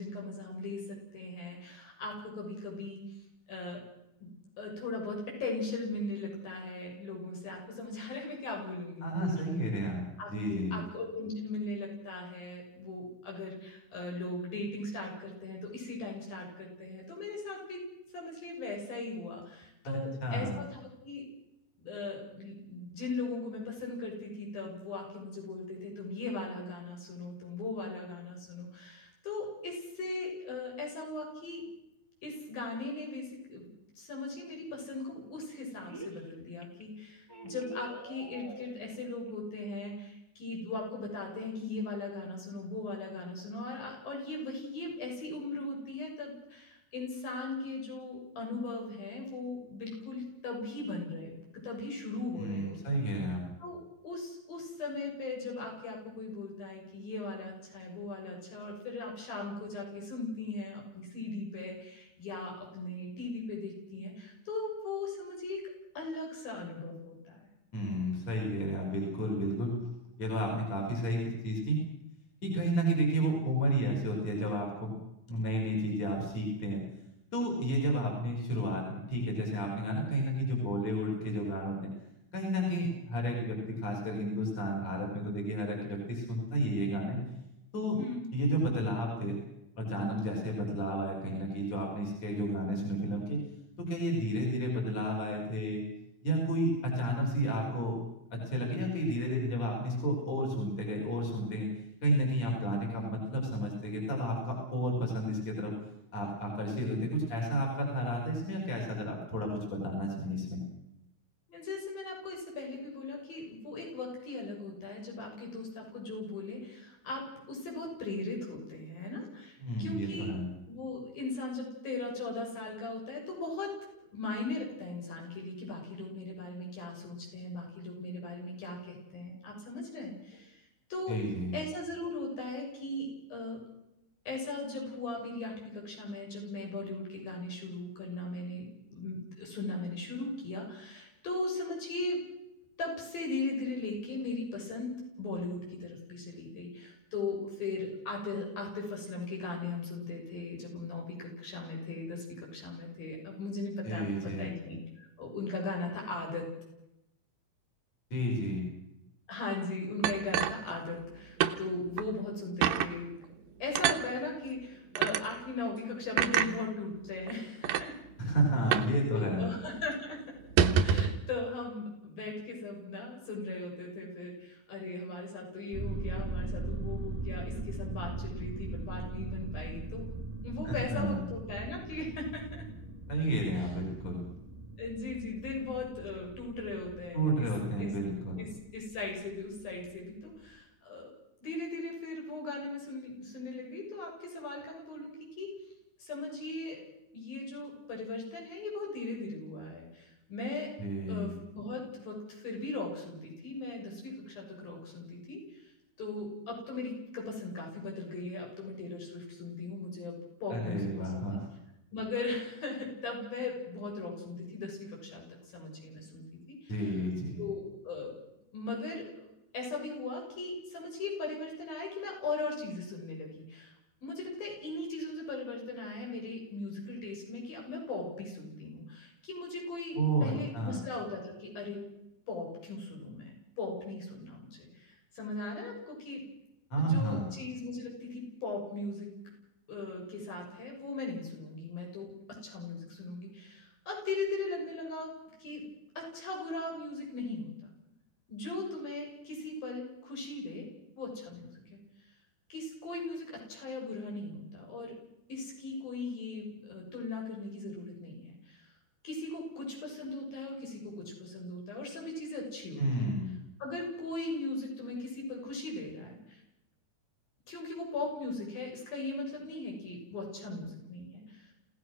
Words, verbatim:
का मज़ा आप ले सकते हैं। आपको कभी-कभी अ अ, थोड़ा बहुत अटेंशन मिलने लगता है लोगों से। आपको समझ आ रहा है मैं क्या बोलूँगी? हाँ, हाँ, सही कह रहे हैं आप। जी, आपको जी। आपको अटेंशन मिलने लगता है, वो अगर अ, लोग डेटिंग स्टार्ट करते हैं, तो इसी टाइम स्टार्ट करते हैं। तो मेरे साथ भी समझ लीजिए वैसा ही हुआ। तो अच्छा। ऐसा था कि अ, ल जिन लोगों को मैं पसंद करती थी तब, वो आके मुझे बोलते थे, "तुम ये वाला गाना सुनो, तुम वो वाला गाना सुनो।" तो इससे अ, ऐसा हुआ कि इस गाने ने बेसिक समझिए मेरी पसंद को उस हिसाब से बदल दिया कि जब आपके इर्द-गिर्द ऐसे लोग होते हैं कि वो आपको बताते हैं कि ये वाला गाना सुनो, वो वाला गाना सुनो और अ, और ये वही ये ऐसी उम्र होती है तब इंसान के जो अनुभव हैं वो बिल्कुल तभी बन रहे तभी शुरू हो रहे हुँ, होते सही हैं। कह रहे हैं आप। तो उस उस समय पे जब आके आपको कोई बोलता है कि ये वाला अच्छा है, वो वाला अच्छा है और फिर आप शाम को जाके सुनती हैं अपनी सीडी पे या अपने टीवी पे देखती हैं, तो वो समझिए एक अलग-सा अनुभव होता है। हुँ, सही कह रहे हैं आप। बिल्कुल, बिल्कुल। ये तो आपने काफ़ी सही चीज़ की, कि कहीं न कहीं देखिए वो उम्र ही ऐसी होती है जब आपको नई-नई चीज़ें आप सीखते हैं। तो ये जब आपने शुरुआत की, ठीक है, जैसे आपने कहा ना कहीं न कहीं जो बॉलीवुड के जो गाने होते हैं, कहीं न कहीं हर एक व्यक्ति ख़ासकर हिंदुस्तान, भारत में तो देखिए हर एक व्यक्ति सुनता ही है ये गाने। तो हुँ। ये जो बदलाव थे, अचानक जैसे बदलाव आए कहीं न कहीं जो आपने इसके जो गाने सुने फ़िल्म के, तो क्या ये धीरे-धीरे बदलाव आए थे या कोई अचानक से आपको अच्छे लगे या कहीं धीरे-धीरे जब आपने इसको और सुनते गए और सुनते गए, कहीं न कहीं आप गाने का मतलब समझते गए, तब आपका और पसंद इसकी तरफ आप आकर्षित होते? कुछ ऐसा आपका था रहा था इसमें या कैसा अगर आप थोड़ा कुछ बताना चाहें इसमें? जैसे मैंने आपको इससे पहले भी बोला कि वो एक वक़्त ही अलग होता है जब आपके दोस्त आपको जो बोले, आप उससे बहुत प्रेरित होते हैं, है ना? हुँ, ये तो क्योंकि है। वो इंसान जब तेरह चौदह साल का होता है तो बहुत मायने रखता है इंसान के लिए कि बाकी लोग मेरे बारे में क्या सोचते हैं, बाकी लोग मेरे बारे में क्या कहते हैं, आप समझ रहे हैं? तो जी, जी। ऐसा ज़रूर होता है कि अ, ऐसा जब हुआ मेरी आठवीं कक्षा में जब मैं बॉलीवुड के गाने शुरू करना मैंने उम, सुनना मैंने शुरू किया, तो समझिए तब से धीरे-धीरे लेके मेरी पसंद बॉलीवुड की तरफ भी चली गई। तो फिर आति आतिफ़ असलम के गाने हम सुनते थे जब हम नौवीं कक्षा में थे, दसवीं कक्षा में थे। अब मुझे नहीं पता जी, आपको पता है जी। कि नहीं अ, उनका गाना था आदत। जी, जी। हाँ जी, उनका एक गाना था आदत, तो वो बहुत सुनते थे। ऐसा होता है ना कि अ, आठवीं नौवीं कक्षा में दिल बहुत टूटते हैं। ये तो तो है। अ, तो हम बैठ के सब ना सुन रहे होते थे फिर, अरे! हमारे साथ तो ये हो गया, हमारे साथ तो वो हो गया, इसके साथ बात चल रही थी पर बात नहीं बन पाई। तो वो वैसा वक़्त होता है ना कि सही कह रहे कि हैं आप, बिल्कुल। अ, जी, जी, दिल बहुत अ, टूट रहे होते हैं टूट रहे इस होते हैं, इस बिल्कुल। इस इस साइड से भी, उस साइड से भी। तो अ, धीरे-धीरे फिर वो गाने मैं सुननी सुनने लग गई। तो आपके सवाल का मैं बोलूँगी कि समझिए ये जो परिवर्तन है, ये बहुत धीरे-धीरे हुआ है। मैं अ, फ जी। बहुत वक़्त फिर भी रॉक सुनती थी, मैं दसवीं कक्षा तक रॉक सुनती थी। तो अब तो मेरी क पसंद काफ़ी बदल गई है, अब तो मैं टेलर स्विफ्ट सुनती हूँ, मुझे अब पॉप म्यूज़िक अरे पसंद है। वाह! मगर तब मैं बहुत रॉक सुनती थी, दसवीं कक्षा तक समझिए मैं सुनती थी। जी, जी। तो अ, मगर अ, ऐसा भी हुआ कि समझिए परिवर्तन आया कि मैं और-और चीज़ें सुनने लगी। मुझे लगता है इन्हीं चीज़ों से परिवर्तन आया है मेरे म्यूज़िकल टेस्ट में कि अब मैं पॉप भी सुनती हूँ, कि मुझे कोई ओह! पहले अच्छा। मसला होता था कि अरे! पॉप क्यों सुनूँ मैं? पॉप नहीं सुनना मुझे। समझ आ रहा है आपको कि हाँ, जो हाँ। चीज़ मुझे लगती थी पॉप म्यूज़िक अ, के साथ है, वो मैं नहीं सुनूँगी, मैं तो अच्छा म्यूज़िक सुनूँगी। अब धीरे-धीरे लगने लगा कि अच्छा-बुरा म्यूज़िक नहीं होता। जो तुम्हें किसी पल खुशी दे, वो अच्छा म्यूज़िक है। किस कोई म्यूज़िक अच्छा या बुरा नहीं होता और इसकी कोई ये अ, तुलना करने की ज़रूरत नहीं है। किसी को कुछ पसंद होता है और किसी को कुछ पसंद होता है और सभी चीज़ें अच्छी होती हैं। हुँ। अगर कोई म्यूज़िक तुम्हें किसी पल खुशी दे रहा है, क्योंकि वो पॉप म्यूज़िक है, इसका ये मतलब नहीं है कि वो अच्छा म्यूज़िक नहीं है।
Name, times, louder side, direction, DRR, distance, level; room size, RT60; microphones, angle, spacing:
voice 1, 0.0-3.0 3.5-3.8 4.2-4.3 4.6-9.6 10.2-17.8 18.1-20.8 21.0-21.3 21.8-31.6 32.2-33.7 34.0-52.8 53.6-65.6 66.0-67.5 88.0-88.3 111.5-120.3 120.7-123.7 124.0-130.6 130.9-131.2 131.5-133.6 134.3-142.2 142.8-156.5 159.3-163.1 163.6-168.0 169.1-170.4 170.8-180.1 180.4-182.7 183.5-183.7 184.8-187.5 187.8-187.9 188.4-191.1 191.4-195.5 196.0-196.8 197.1-200.7 201.1-205.7 206.0-211.4 211.9-216.9 217.4-218.1 218.5-219.3 219.5-223.7 224.0-231.8 232.3-236.2 236.8-239.1 239.7-245.6 246.0-247.7 248.3-250.7 251.0-251.8 252.5-255.0 255.3-258.7 259.0-263.1 263.6-266.4 267.5-271.5, left 3 dB, 65° left, 0 dB, 8.8 m, -39 dB
voice 2, 9.0-10.8 19.8-20.6 52.4-53.5 67.7-69.7 70.2-71.8 72.4-74.9 75.3-76.8 77.3-81.9 82.3-87.2 87.7-88.0 88.3-89.4 89.8-93.4 93.8-95.8 96.2-98.0 98.3-101.7 102.0-105.7 106.1-110.6 119.6-120.5 131.1-131.6 153.8-154.5 158.1-158.6 168.2-169.5 180.6-181.2 183.1-184.2 187.1-188.4 200.8-201.3 210.5-211.5 216.7-217.4 230.0-230.8 236.7-237.3 262.8-263.4, right 1 dB, 45° left, 0 dB, 6.6 m, -32 dB
sound 1, 34.5-34.6 34.8-35.4 35.8-36.3 36.6-36.8 37.3-39.0 39.3-39.4 39.6-39.7, right 2 dB, 10° left, 1.6 m, -46 dB
sound 2, 160.0-161.1 161.4-161.6 162.0-162.1 162.6-162.9 163.8-164.0 165.0-165.2 166.2-166.5 167.3-167.4 167.6-167.9 168.7-169.0 169.2-169.3 169.7-169.9 170.4-171.2, right 8 dB, 75° right, 2.8 m, -27 dB
sound 3, 175.7-190.2 190.5-190.6, right 2 dB, 10° right, 2.0 m, -40 dB
28.0 x 17.5 x 6.5 m, 0.86 s
omnidirectional pair, 4.4 m